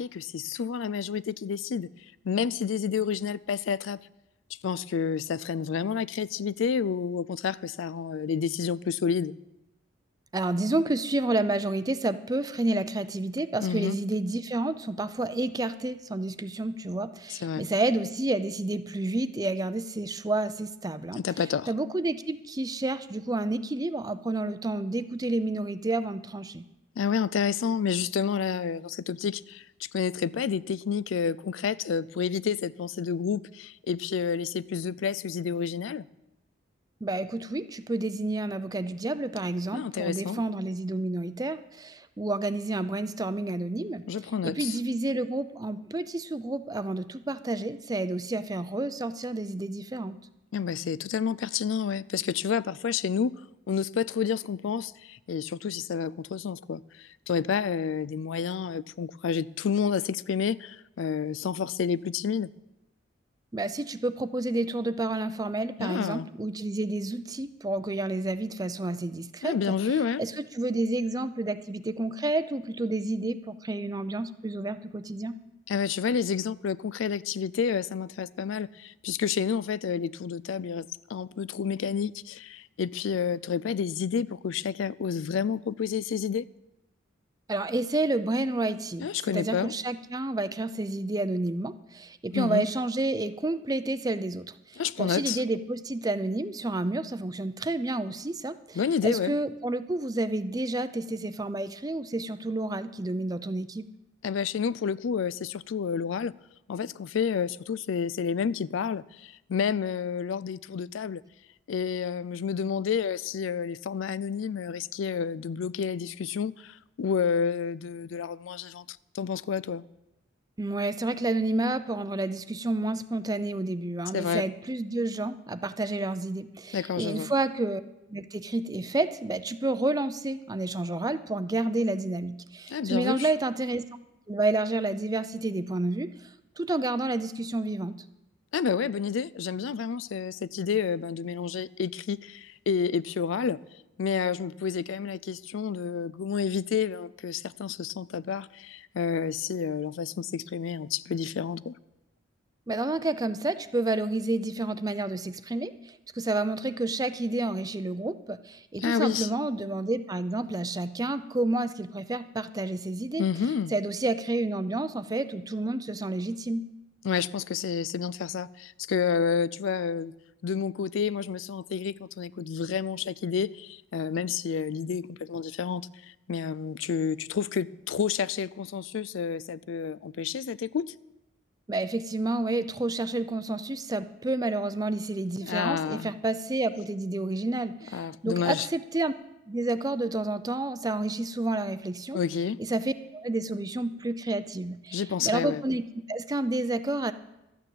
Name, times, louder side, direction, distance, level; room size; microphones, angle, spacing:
voice 1, 0.0-1.9 2.2-4.0 4.6-9.3 13.6-14.0 17.3-17.7 21.1-21.7 27.0-36.0 39.7-40.4 44.1-44.8 50.5-53.4 53.7-62.5 65.8-66.3 69.4-70.2 75.7-86.5 89.0-89.7 92.3-92.7 94.8-95.4 98.7-99.3 104.2-106.3 106.7-111.2 111.7-119.8 124.1-124.4 126.7-127.3 132.7-133.3 138.5-143.6 144.0-151.7 158.8-159.3 163.2-163.7 167.0-170.1 170.4-175.9 176.3-180.9 185.4-186.1 187.9-188.7 192.1-192.6 194.9-195.6, left 7 dB, 80° left, 0.4 m, -29 dB
voice 2, 10.3-21.2 21.7-26.7 37.0-44.1 44.4-50.2 63.5-69.7 70.2-75.4 87.5-103.9 120.6-127.8 128.1-133.8 134.3-136.1 136.6-138.0 152.7-163.3 163.7-166.6 181.7-189.1 189.5-192.2 192.6-195.8 196.1-197.1, right 2 dB, 20° right, 0.5 m, -30 dB
12.5 x 9.1 x 7.4 m
head